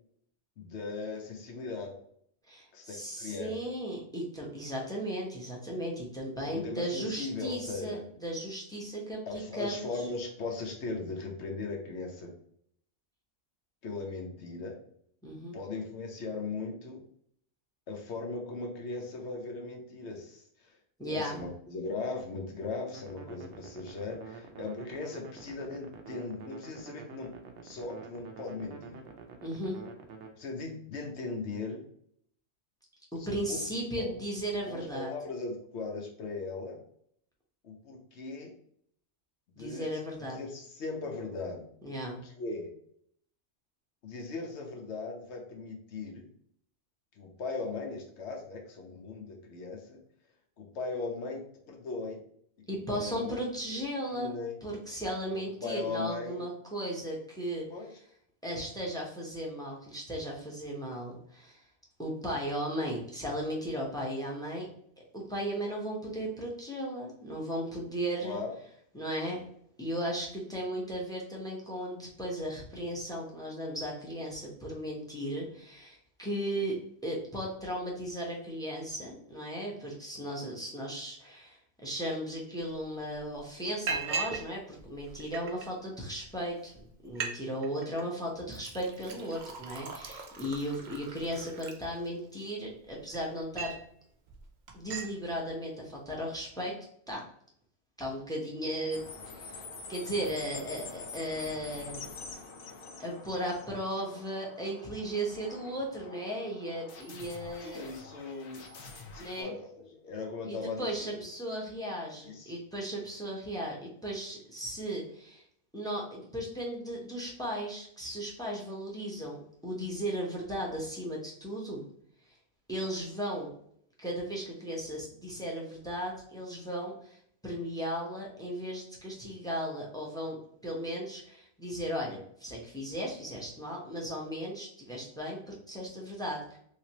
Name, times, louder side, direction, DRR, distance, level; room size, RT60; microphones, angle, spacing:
voice 1, 0.6-1.9 2.7-3.7 6.4-8.0 9.3-12.3 13.8-14.8 15.5-17.0 17.9-20.7 21.1-27.3 27.6-29.0 30.4-31.8 33.3-33.6 34.0-34.1 34.6-36.8 37.6-38.5 39.6-40.0 40.3-41.6 42.2-42.7 44.0-46.3 47.2-50.0 50.6-52.2 52.9-53.4 53.7-53.8 54.1-54.6 55.6-56.4 57.7-57.9 68.2-68.6 107.6-108.6 109.1-111.3 112.2-112.5, left 3 dB, 80° left, 1 dB, 1.1 m, -38 dB
voice 2, 2.5-9.9 15.2-15.6 21.0-21.4 29.4-29.8 33.1-35.1 39.6-40.4 41.8-42.2 52.7-54.4 54.6-57.7 58.4-61.6 62.0-64.7 65.1-68.4 68.9-69.4 69.8-76.8 77.0-86.7 87.0-93.7 94.7-96.7 97.1-97.2 98.0-99.5 99.9-102.0 103.0-107.9 109.2-109.5 110.4-115.4 115.7-121.8 122.7-123.5 124.0-130.4 130.6-136.6, equal, 5° left, -1 dB, 0.8 m, -36 dB
sound 1, 22.9-30.3, right 5 dB, 85° right, 0.9 m, -48 dB
Liquid, 82.7-82.8 83.1-83.4 83.9-84.5 84.8-85.7 86.3-86.4 86.7-86.8 87.0-87.3 87.6-88.0 88.5-92.3 92.9-93.9 94.3-94.4 94.7-95.1, right 4 dB, 50° right, 0.6 m, -38 dB
sound 2, 98.9-109.4, left 4 dB, 60° left, 0.8 m, -46 dB
3.3 x 2.9 x 2.9 m, 0.66 s
omnidirectional pair, 1.1 m